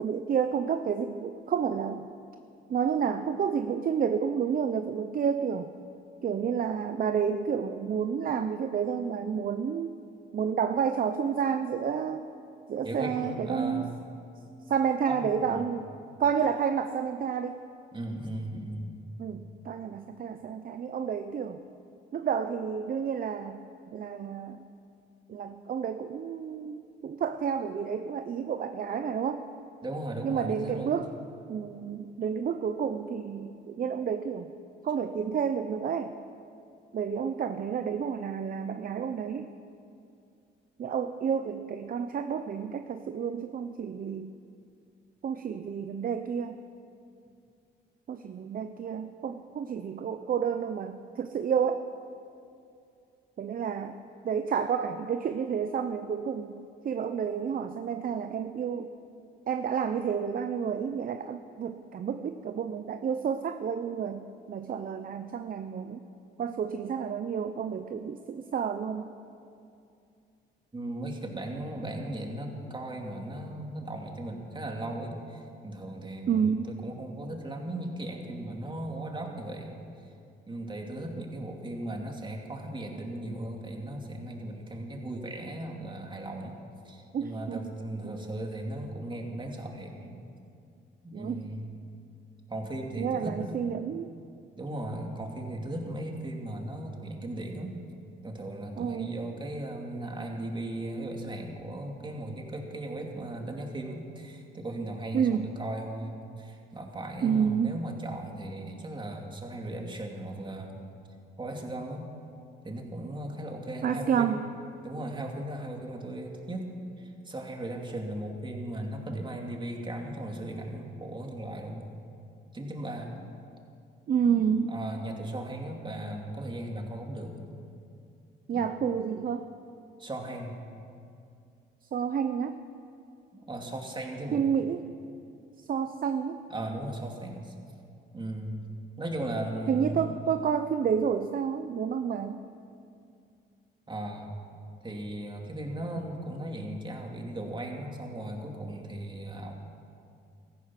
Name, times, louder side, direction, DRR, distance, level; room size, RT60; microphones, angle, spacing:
voice 1, 0.0-2.1 2.7-5.7 6.2-9.9 10.3-12.2 12.7-13.8 14.7-15.8 16.2-17.6 19.2-21.6 22.1-23.6 23.9-24.6 25.3-29.4 30.2-31.1 31.5-34.5 34.8-36.1 36.9-39.5 40.8-44.3 45.2-46.6 48.1-51.9 53.4-54.0 54.2-58.9 59.5-64.2 64.5-66.0 66.4-69.1 76.3-76.7 87.1-87.7 88.0-88.2 91.1-91.5 93.0-94.1 98.8-99.2 105.1-105.5 107.2-107.7 113.8-114.4 124.1-124.7 128.5-129.5 131.9-132.6 134.3-134.9 135.7-136.4 139.7-142.4, right 7 dB, 45° right, 9 dB, 0.7 m, -30 dB
voice 2, 12.8-14.0 15.1-15.6 17.9-18.9 29.8-31.0 70.7-79.8 80.5-86.6 86.8-90.1 91.0-91.7 92.5-93.6 94.6-97.7 98.2-110.8 111.4-112.1 112.6-114.3 114.8-116.7 117.0-121.9 122.5-123.2 124.2-124.4 124.7-127.5 128.5-128.7 130.0-130.6 133.3-134.5 136.5-137.5 138.1-138.6 139.0-140.1 143.9-144.4 144.8-149.5, right 1 dB, 25° right, 1 dB, 2.6 m, -37 dB
17.0 x 14.5 x 6.0 m, 2.5 s
cardioid pair, 90°, 20 cm